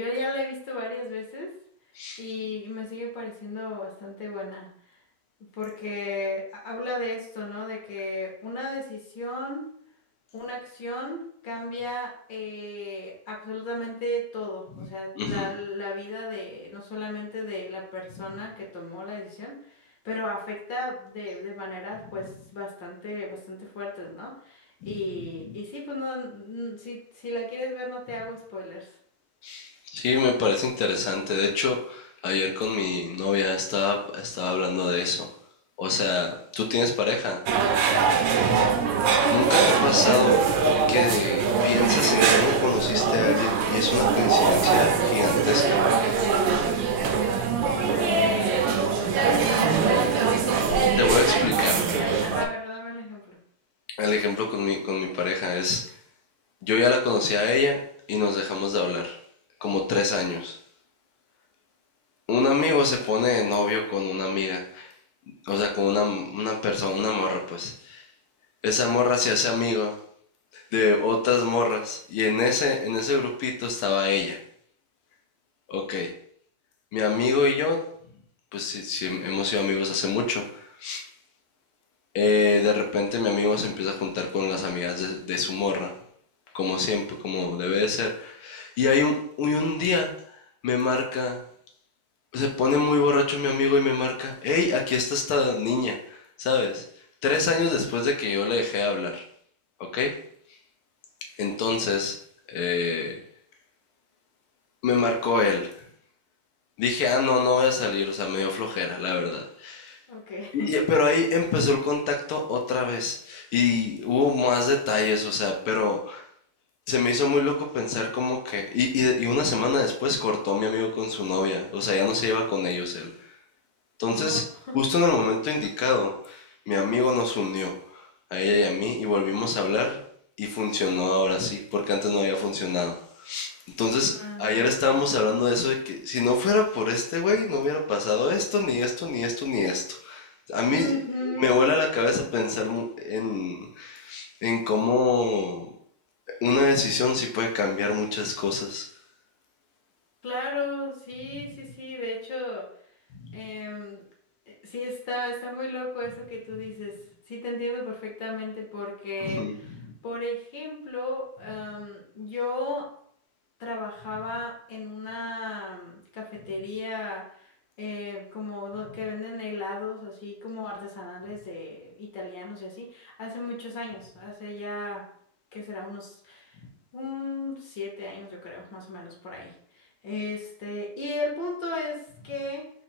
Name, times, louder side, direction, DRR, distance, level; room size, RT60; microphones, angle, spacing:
voice 1, 0.0-1.5 2.2-4.7 5.6-9.7 10.3-29.0 38.4-38.8 47.7-49.1 49.5-53.4 110.1-110.7 124.1-124.4 124.7-124.8 134.1-135.1 140.7-141.8 150.2-152.7 153.3-154.0 154.5-157.0 157.3-159.8 160.0-162.9 163.6-167.5 167.8-175.0 175.5-176.6 176.9-182.7, left 2 dB, 65° left, -1 dB, 1.7 m, -34 dB
voice 2, 15.2-15.5 24.8-25.0 29.4-35.3 35.8-37.4 39.3-40.4 40.9-46.3 51.0-51.8 54.0-55.8 56.6-57.8 58.1-59.2 59.6-60.6 62.3-64.9 65.4-68.0 68.6-69.9 70.5-74.4 75.7-76.1 76.9-77.8 78.5-81.0 82.2-85.9 86.6-90.1 90.6-91.4 92.3-96.8 97.2-99.2 99.9-100.1 101.4-102.2 102.5-103.2 104.8-105.7 106.8-110.0 110.5-116.2 116.9-123.3 124.0-124.4 124.7-130.0 130.4-140.9 141.3-145.7 146.4-148.9 153.1-153.4 159.2-159.6, left 4 dB, 85° left, 2 dB, 1.7 m, -25 dB
sound 1, 37.5-52.4, right 5 dB, 70° right, 1.2 m, -22 dB
4.1 x 2.8 x 4.2 m, 0.63 s
omnidirectional pair, 2.3 m